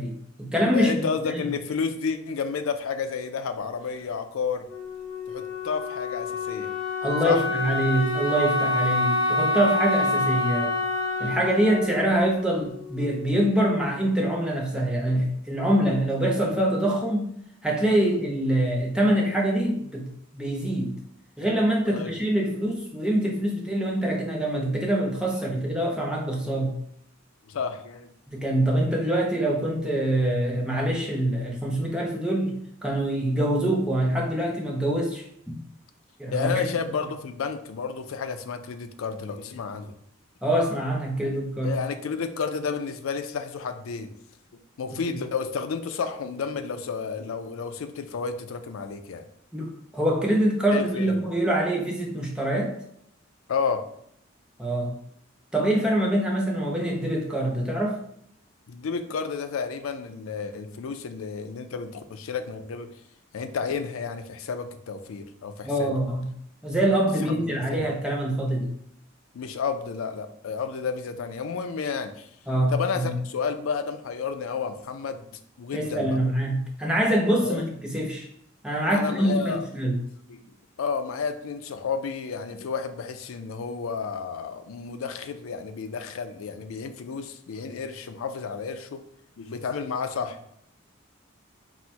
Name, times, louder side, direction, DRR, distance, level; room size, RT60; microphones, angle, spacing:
voice 1, 0.0-1.1 7.0-10.7 11.2-17.3 17.6-20.1 20.3-20.9 21.4-26.7 28.3-32.5 32.8-35.5 36.2-36.7 36.9-37.1 40.4-41.7 45.1-45.2 49.5-52.7 54.6-54.9 55.5-58.0 65.6-66.3 66.6-68.7 72.5-73.2 75.7-78.3 78.6-80.0, right 1 dB, 5° right, -1 dB, 0.6 m, -25 dB
voice 2, 0.7-4.7 5.3-6.7 7.2-7.4 21.9-22.1 25.8-26.0 27.5-28.1 36.3-40.0 41.6-44.2 44.8-49.3 50.7-51.1 53.5-53.9 58.7-62.9 63.3-65.9 67.3-67.9 69.3-72.3 72.7-75.2 75.6-76.2 77.4-77.6 78.9-79.7 80.3-80.4 80.8-89.0 89.4-90.4, left 5 dB, 85° left, 9 dB, 0.4 m, -31 dB
Wind instrument woodwind instrument, 4.7-13.3, left 2 dB, 70° left, 1.2 m, -28 dB
4.2 x 2.1 x 4.4 m, 0.70 s
head